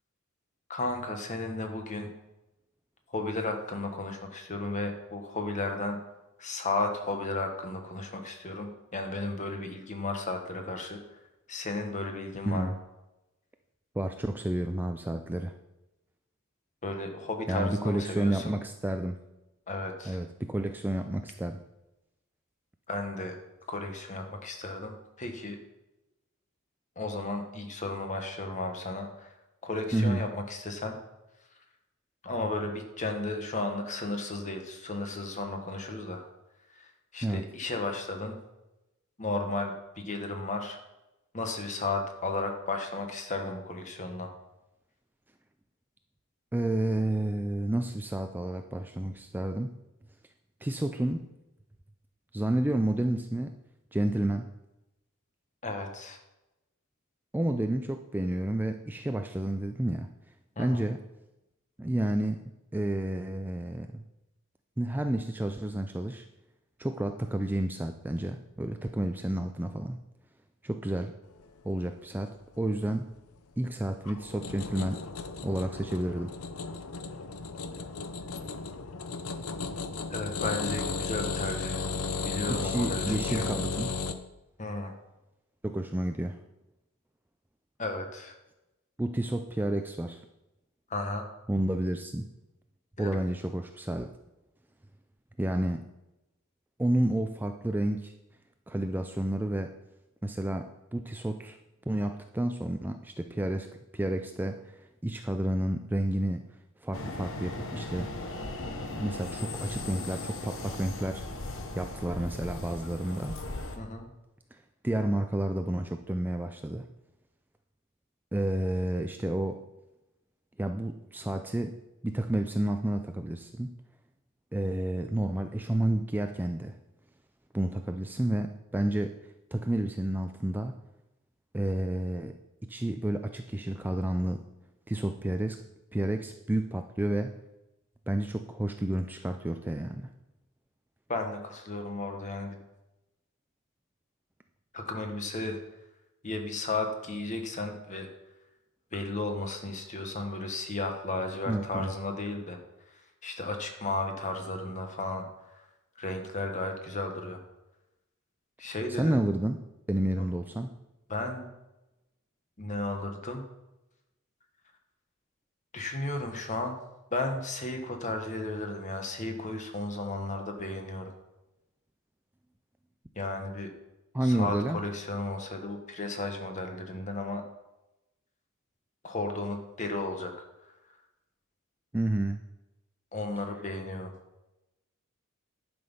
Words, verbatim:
Kanka seninle bugün hobiler hakkında konuşmak istiyorum ve bu hobilerden saat hobileri hakkında konuşmak istiyorum. Yani benim böyle bir ilgim var saatlere karşı. Senin böyle bir ilgin var mı? Hmm, var çok seviyorum abi saatleri. Böyle hobi Yani bir tarzında mı koleksiyon yapmak seviyorsun? isterdim. Evet, Evet, bir koleksiyon yapmak isterdim. ben de koleksiyon yapmak isterdim. Peki o zaman ilk sorumla başlıyorum abi sana. Hı Koleksiyon hı. yapmak istesen ama böyle bütçen de şu anlık sınırsız değil. Sınırsız sonra konuşuruz da. İşte Evet. işe başladın. Normal bir gelirim var. Nasıl bir saat alarak başlamak isterdim bu koleksiyondan? Ee, nasıl bir saat alarak başlamak isterdim? Tissot'un zannediyorum modelin ismi Gentleman. Evet. O modelini çok beğeniyorum ve işe başladım dedin ya. Hı hı. Bence yani ee, her ne işte çalışırsan çalış. Çok rahat takabileceğim bir saat bence. Böyle takım elbisenin altına falan. Çok güzel olacak bir saat. O yüzden ilk saatimi Tissot Gentleman olarak seçebilirdim. Evet, bence güzel bir tercih. Biliyorum o İçi modeli çünkü. yeşil kaplı. Hı. Çok hoşuma gidiyor. Evet. Bu Tissot P R X var. Aha. Onu da bilirsin. O da bence çok hoş bir saat. Yani onun o farklı renk kalibrasyonları ve mesela bu Tissot bunu yaptıktan sonra işte P R X, P R X'te iç kadranın rengini farklı farklı yapıp işte mesela çok açık renkler, çok patlak renkler yaptılar mesela bazılarında. Hı hı. Diğer markalar da buna çok dönmeye başladı. Ee, işte o ya bu saati bir takım elbisenin altına da takabilirsin. Ee, normal eşofman giyerken de bunu takabilirsin ve bence takım elbisenin altında ee, içi böyle açık yeşil kadranlı Tissot P R X, P R X büyük patlıyor ve bence çok hoş bir görüntü çıkartıyor ortaya yani. Ben de katılıyorum orada yani. Takım elbiseye bir saat giyeceksen ve belli olmasını istiyorsan böyle siyah lacivert Evet, evet. tarzında değil de işte açık mavi tarzlarında falan renkler gayet güzel duruyor. Şey Sen ne dedin, alırdın benim yerimde olsan? ben ne alırdım? Düşünüyorum şu an. Ben Seiko tercih edebilirdim ya. Seiko'yu son zamanlarda beğeniyorum. Yani bir Hangi saat modele? koleksiyonum olsaydı bu presaj modellerinden ama kordonu deri olacak. Hı hı. Onları beğeniyorum.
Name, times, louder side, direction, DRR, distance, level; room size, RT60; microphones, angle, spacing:
voice 1, 0.7-2.1 3.1-6.0 6.4-11.0 11.5-12.7 16.8-18.5 19.7-20.2 22.9-23.4 23.7-25.6 27.0-29.3 29.6-31.0 32.2-36.3 36.7-38.4 39.2-40.8 41.3-44.3 55.6-56.2 60.6-60.8 80.1-81.8 82.2-83.5 84.6-84.9 87.8-88.3 90.9-91.3 93.0-93.1 113.8-114.1 141.1-142.6 144.7-145.6 146.2-148.1 148.9-152.6 152.9-155.3 155.5-155.6 156.0-157.4 158.6-159.2 161.1-161.5 162.6-163.4 165.7-166.8 167.1-171.1 173.1-173.7 174.2-177.4 179.0-180.3 183.1-184.1, left 2 dB, 35° left, 5 dB, 1.3 m, -34 dB
voice 2, 14.0-15.5 17.5-19.2 20.1-21.6 29.9-30.2 37.2-37.4 46.5-49.7 50.6-51.3 52.3-53.5 53.9-54.5 57.3-60.1 60.6-61.0 61.8-62.4 62.7-64.0 64.8-66.2 66.8-70.0 70.6-71.1 71.6-73.1 73.6-75.0 75.4-76.3 82.6-83.9 85.6-86.4 89.0-90.3 91.5-92.3 93.0-94.1 95.4-95.8 96.8-98.1 98.7-99.7 100.2-101.6 101.9-106.4 106.8-108.1 109.0-113.4 114.5-116.9 118.3-119.6 120.6-121.8 122.0-123.7 124.5-126.8 127.5-129.1 129.5-130.7 131.5-132.4 132.7-134.4 134.9-135.6 135.9-137.3 138.1-140.1 151.5-151.9 159.0-159.6 159.9-160.7 174.1-174.8 181.9-182.4, right 1 dB, 10° right, 6 dB, 0.4 m, -30 dB
sound 1, 74.0-84.1, left 4 dB, 80° left, 0.7 m, -34 dB
sound 2, 106.9-113.8, left 2 dB, 65° left, 1.2 m, -38 dB
11.0 x 6.1 x 5.4 m, 0.95 s
head